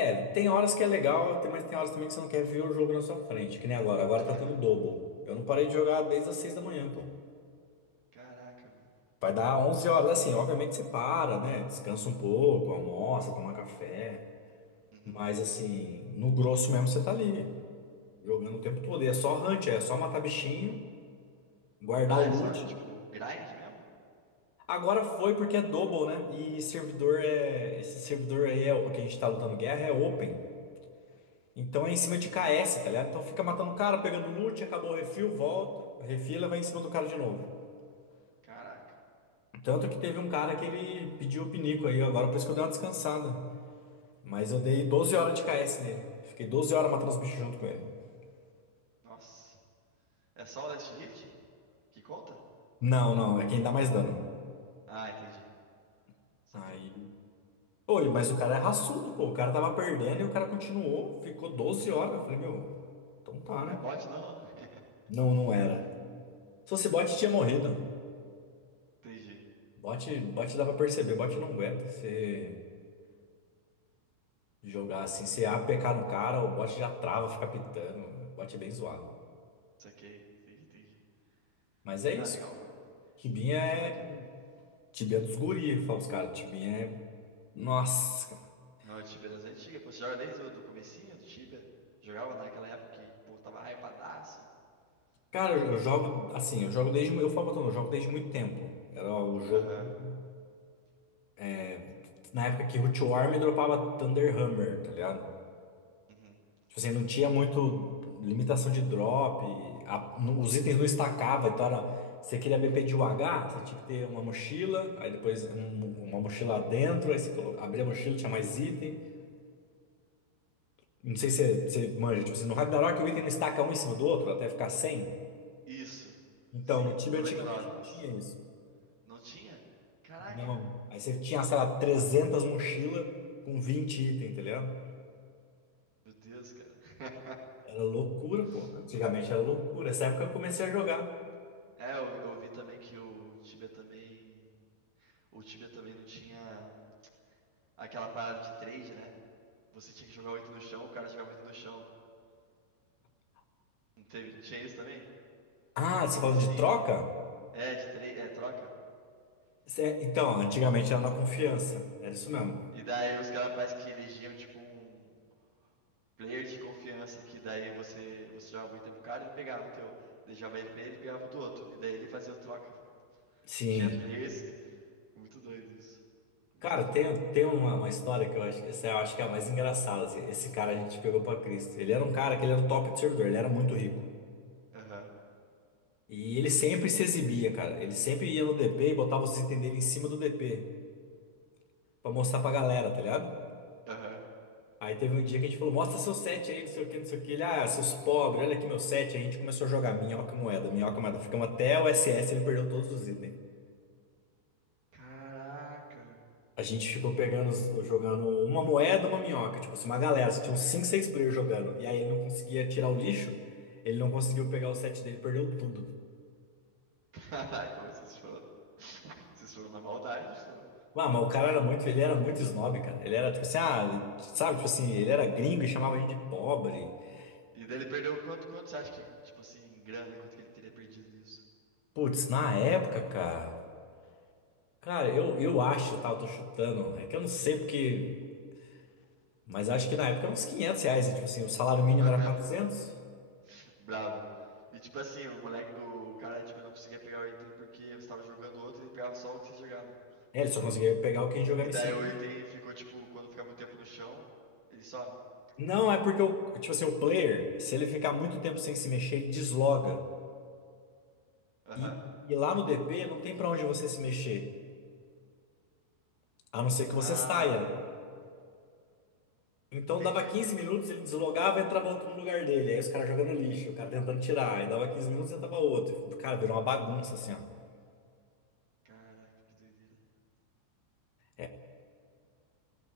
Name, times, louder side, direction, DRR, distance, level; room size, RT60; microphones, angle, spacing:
voice 1, 0.0-7.1 9.2-14.2 15.1-17.5 18.2-20.8 21.8-22.5 24.7-30.4 31.6-37.5 39.5-43.4 44.2-46.0 46.4-47.9 52.8-54.3 56.5-57.1 57.9-62.7 63.3-63.8 65.1-65.8 66.7-67.8 69.8-72.6 74.6-79.1 81.9-82.4 83.2-84.2 84.9-87.0 87.6-88.4 95.3-100.1 101.4-101.9 102.3-105.3 106.8-111.9 112.3-119.0 121.0-125.1 126.5-127.6 128.0-128.3 130.4-133.1 133.5-134.7 137.7-141.1 155.8-157.1 159.7-162.6 173.5-174.0 176.6-184.0 186.1-190.7 192.0-193.4 194.8-203.4 206.6-213.4 213.9-215.9 221.0-227.3 232.0-233.5 234.8-238.2 239.5-242.2 242.5-242.9 250.3-251.8 255.6-260.0 261.8-261.9 262.2-264.5 266.5-267.7 269.7-277.5 281.4-281.5, left 6 dB, 85° left, 6 dB, 4.1 m, -30 dB
voice 2, 4.2-4.5 8.1-8.9 14.9-15.2 22.1-22.5 22.8-23.9 32.1-32.6 38.4-38.8 49.0-49.6 50.4-51.3 51.9-52.4 54.9-55.5 56.5-56.8 63.7-64.8 69.0-69.4 79.8-80.2 80.5-81.0 82.1-82.7 83.7-83.9 88.8-91.6 92.0-94.5 99.5-99.9 106.1-106.4 121.2-121.5 125.7-126.2 126.6-128.0 129.1-129.6 130.0-130.6 136.1-137.4 138.5-138.7 141.8-144.5 145.0-146.7 147.8-149.1 149.7-151.8 154.0-155.0 156.1-156.7 157.5-158.7 162.7-165.1 166.2-172.8 173.3-173.4 173.7-174.8 175.1-176.0 176.5-177.0 184.7-185.1 186.5-186.7 193.9-194.2 204.9-206.2 217.1-218.4 218.8-220.6 227.5-229.1 229.4-231.4 241.8-242.3 243.4-250.0 251.6-254.3 254.7-255.1 261.7-262.0 266.9-267.7 270.0-270.3 278.8-279.3 279.6-279.9, right 2 dB, 50° right, 0 dB, 3.3 m, -42 dB
18.0 x 17.5 x 9.4 m, 2.2 s
omnidirectional pair, 5.5 m